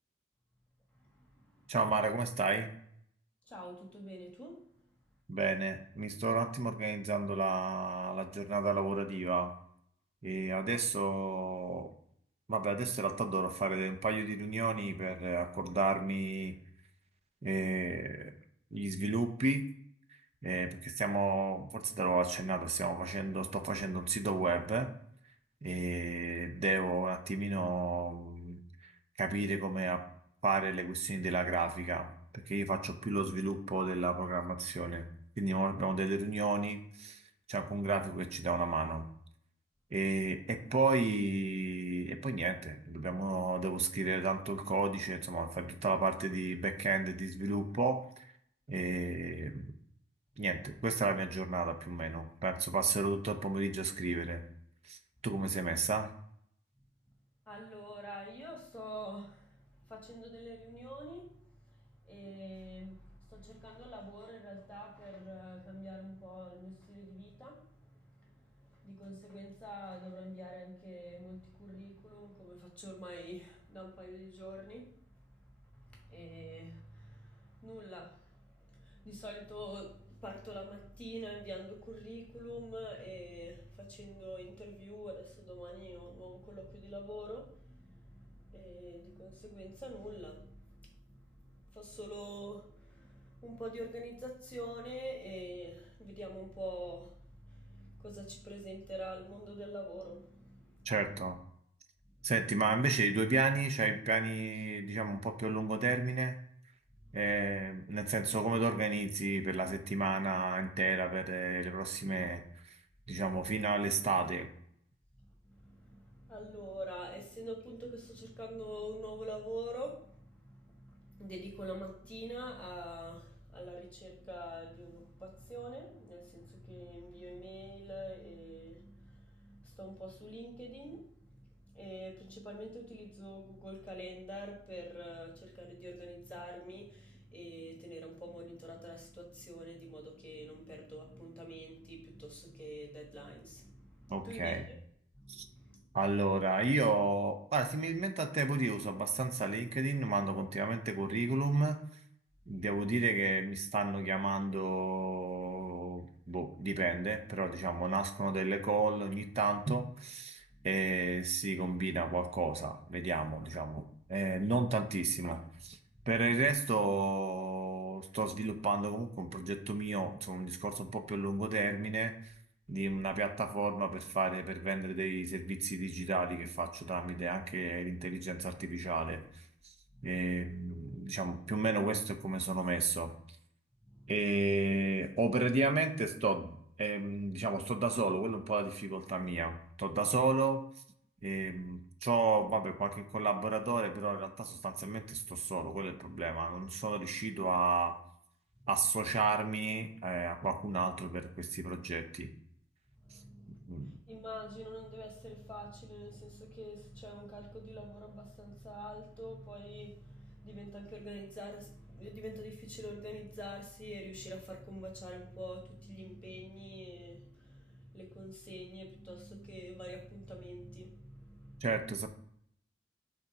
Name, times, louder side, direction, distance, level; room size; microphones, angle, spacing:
voice 1, 1.0-1.7 3.5-4.6 57.5-61.4 61.7-75.5 75.8-101.2 102.2-102.3 107.0-107.1 115.4-144.8 145.1-145.9 160.6-161.1 172.8-173.2 179.9-180.1 183.9-184.1 203.0-221.6, equal, 10° left, 1.3 m, -47 dB
voice 2, 1.7-2.7 5.3-9.5 10.2-11.9 12.5-16.5 17.4-18.3 18.7-19.7 20.4-24.9 25.6-28.9 29.2-30.0 30.4-32.1 32.3-35.1 35.4-37.2 37.5-39.1 39.9-48.3 48.7-49.7 50.4-54.4 54.9-55.0 55.2-56.1 100.9-101.4 102.2-106.4 107.1-112.4 113.1-114.5 144.1-144.6 145.3-145.5 145.9-151.8 152.5-165.8 166.1-172.3 172.7-179.2 180.0-183.1 184.1-190.6 191.2-197.9 198.7-202.3 203.7-203.9 221.6-222.1, right 3 dB, 35° right, 0.5 m, -33 dB
5.4 x 3.9 x 4.7 m
head